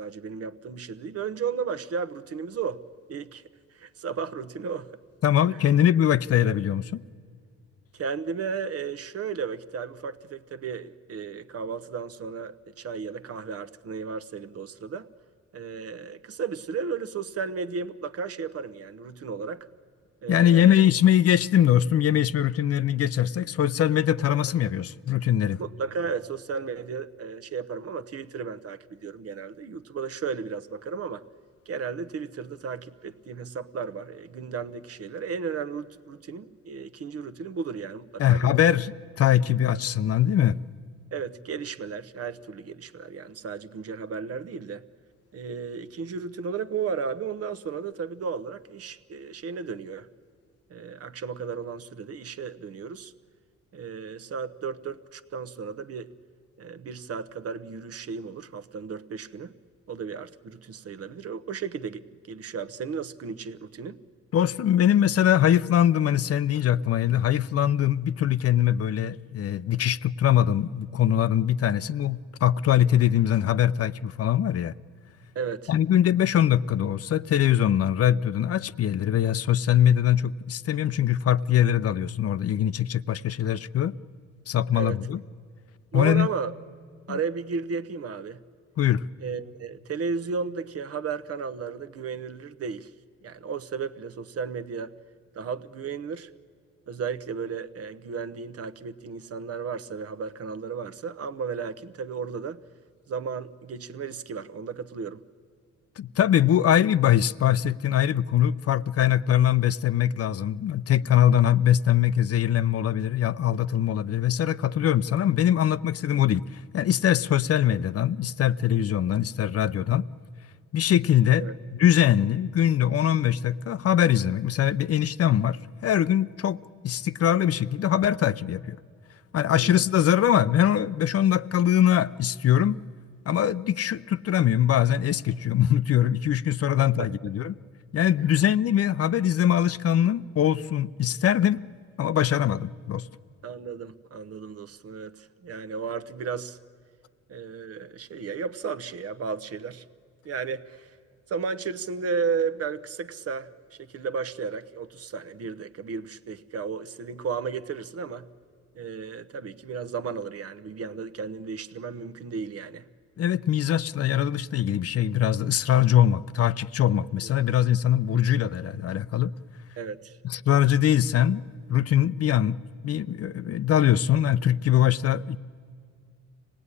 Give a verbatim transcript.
Sadece benim yaptığım bir şey değil. Önce onunla başlıyor abi. Rutinimiz o. İlk sabah rutini o. Tamam. Kendine bir vakit ayırabiliyor musun? Kendime e, şöyle vakit abi. Ufak tefek tabii e, kahvaltıdan sonra çay ya da kahve artık neyi varsa elimde o sırada. E, kısa bir süre böyle sosyal medyaya mutlaka şey yaparım yani rutin olarak. E, Yani yemeği içmeyi geçtim dostum. Yeme içme rutinlerini geçersek sosyal medya taraması mı yapıyorsun rutinleri? Mutlaka evet sosyal medya e, şey yaparım ama Twitter'ı ben takip ediyorum genelde. YouTube'a da şöyle biraz bakarım ama genelde Twitter'da takip ettiğim hesaplar var. E, gündemdeki şeyler. En önemli rut- rutinim, e, ikinci rutinim budur yani E, mutlaka. haber takibi açısından değil mi? Evet gelişmeler, her türlü gelişmeler yani sadece güncel haberler değil de. E, ikinci rutin olarak o var abi. Ondan sonra da tabii doğal olarak iş e, şeyine dönüyor. E, akşama kadar olan sürede işe dönüyoruz. E, saat dört dört buçuktan sonra da bir e, bir saat kadar bir yürüyüş şeyim olur haftanın dört beş günü. O da bir artık bir rutin sayılabilir. O, o şekilde ge- gelişiyor abi. Senin nasıl gün içi rutinin? Dostum benim mesela hayıflandığım hani sen deyince aklıma geldi. Hayıflandığım bir türlü kendime böyle e, dikiş tutturamadığım bu konuların bir tanesi bu aktualite dediğimiz hani haber takibi falan var ya. Evet. Yani günde beş on dakikada olsa televizyondan, radyodan aç bir yerleri veya sosyal medyadan çok istemiyorum çünkü farklı yerlere dalıyorsun. Orada ilgini çekecek başka şeyler çıkıyor. Sapmalar Evet. oluyor. Bu O arada neden ama araya bir girdi yapayım abi. buyur. E, e, televizyondaki haber kanalları da güvenilir değil. Yani o sebeple sosyal medya daha da güvenilir. Özellikle böyle e, güvendiğin, takip ettiğin insanlar varsa ve haber kanalları varsa ama ve lakin tabii orada da zaman geçirme riski var. Onda katılıyorum. T- Tabii bu ayrı bir bahis. Bahsettiğin ayrı bir konu. Farklı kaynaklardan beslenmek lazım. Tek kanaldan ha- beslenmek zehirlenme olabilir, ya aldatılma olabilir vesaire. Katılıyorum sana ama benim anlatmak istediğim o değil. Yani ister sosyal medyadan, ister televizyondan, ister radyodan bir şekilde Evet. düzenli günde on on beş dakika haber izlemek. Mesela bir eniştem var. Her gün çok istikrarlı bir şekilde haber takibi yapıyor. Hani aşırısı da zarar ama ben onu beş on dakikalığına istiyorum. Ama dikiş tutturamıyorum. Bazen es geçiyorum, unutuyorum. iki üç gün sonradan takip ediyorum. Yani düzenli bir haber izleme alışkanlığım olsun isterdim ama başaramadım dostum. Anladım, anladım dostum evet. Yani o artık biraz e, şey ya yapısal bir şey ya bazı şeyler. Yani zaman içerisinde ben kısa kısa şekilde başlayarak otuz saniye, bir dakika, bir buçuk dakika o istediğin kıvama getirirsin ama e, tabii ki biraz zaman alır yani. Bir bir anda kendini değiştirmen mümkün değil yani. Evet mizaçla, yaratılışla ilgili bir şey. Biraz da ısrarcı olmak, takipçi olmak mesela biraz insanın burcuyla da herhalde alakalı. Evet, Israrcı değilsen rutin bir an bir e, dalıyorsun. Yani Türk gibi başta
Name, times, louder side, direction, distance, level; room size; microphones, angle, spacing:
voice 1, 0.0-2.8 3.1-3.4 3.7-4.9 7.9-15.1 15.5-19.7 20.2-20.9 25.6-31.2 31.7-38.5 41.1-44.8 45.3-50.1 50.7-53.1 53.7-56.1 56.6-59.5 59.9-64.0 75.3-75.7 84.7-85.0 85.9-86.5 87.1-88.4 89.2-92.9 93.2-94.9 95.3-96.3 96.9-102.6 103.1-105.2 121.4-121.5 129.5-129.8 136.8-137.1 143.4-146.6 147.3-149.8 150.2-151.0 151.3-153.5 153.8-158.3 158.7-162.9 169.8-170.2, right 5 dB, 50° right, 1.0 m, -34 dB
voice 2, 5.2-7.0 20.3-25.6 38.2-38.9 39.2-40.6 64.3-74.7 75.7-84.0 84.5-85.2 85.9-86.3 87.1-87.2 88.8-89.0 106.0-120.0 120.7-128.8 129.3-132.8 133.3-137.6 137.9-141.6 142.0-143.1 163.2-169.3 170.2-171.4 171.7-172.6 172.8-175.4, left 10 dB, 50° left, 0.6 m, -22 dB
25.5 x 18.0 x 9.8 m
cardioid pair, 90°, 30 cm